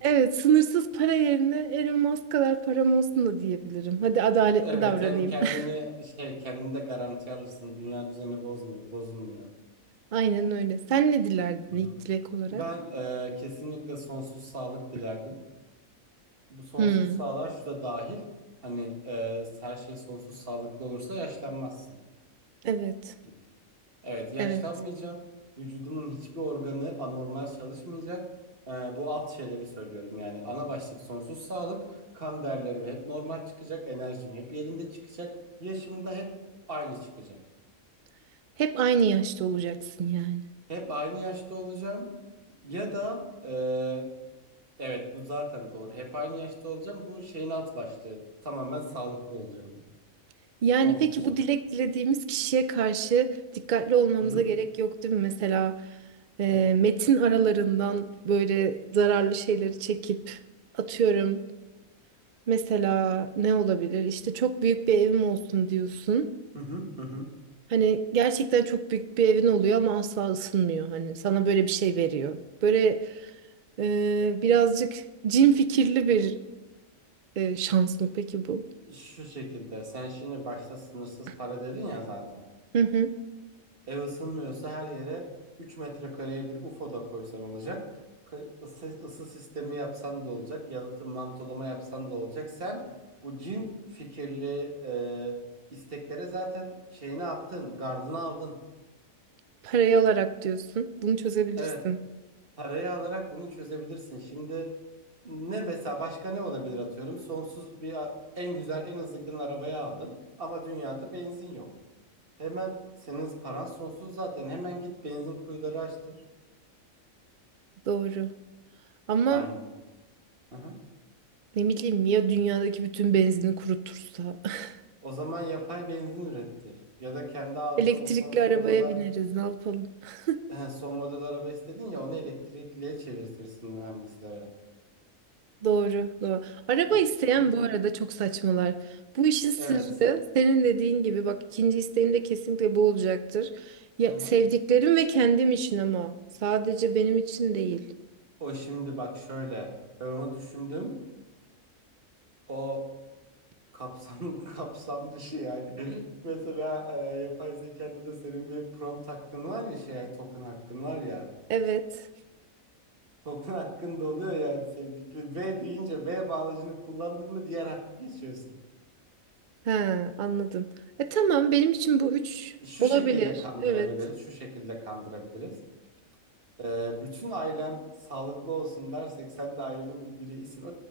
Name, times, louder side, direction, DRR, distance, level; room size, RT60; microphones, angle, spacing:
voice 1, 0.0-5.6 10.1-12.6 16.8-17.2 22.6-23.1 24.4-24.6 38.6-40.4 50.6-55.7 56.4-60.4 60.7-61.4 62.5-66.3 67.7-73.3 73.8-76.3 77.4-78.7 82.7-83.1 99.6-102.0 117.9-118.3 119.1-119.5 121.5-124.8 127.8-130.4 135.6-138.8 139.1-146.1 146.4-147.8 161.5-161.9 169.7-170.7 171.0-172.5 172.8-173.3 173.6-173.9, right 7 dB, 75° right, 12 dB, 0.4 m, -25 dB
voice 2, 4.6-9.5 11.7-12.0 12.5-15.4 16.5-16.9 17.2-18.2 18.6-22.0 24.0-25.2 25.6-28.2 28.7-35.3 35.6-36.3 36.7-37.4 40.7-42.1 42.6-44.1 44.8-49.8 50.8-51.0 54.2-54.5 56.5-56.6 66.5-67.3 78.9-82.4 83.9-85.3 85.6-87.8 88.3-92.8 93.2-95.3 95.7-98.6 101.6-101.8 102.6-104.7 105.2-111.7 112.4-112.7 113.0-116.2 119.3-119.6 120.5-120.8 125.0-129.0 130.5-134.5 139.6-139.8 144.1-144.3 148.4-149.7 150.0-150.9 152.5-152.8 153.7-161.3 163.2-168.6 172.6-175.6 176.6-180.7, right 1 dB, 45° right, 2 dB, 1.9 m, -36 dB
15.5 x 7.3 x 3.8 m, 1.2 s
omnidirectional pair, 1.4 m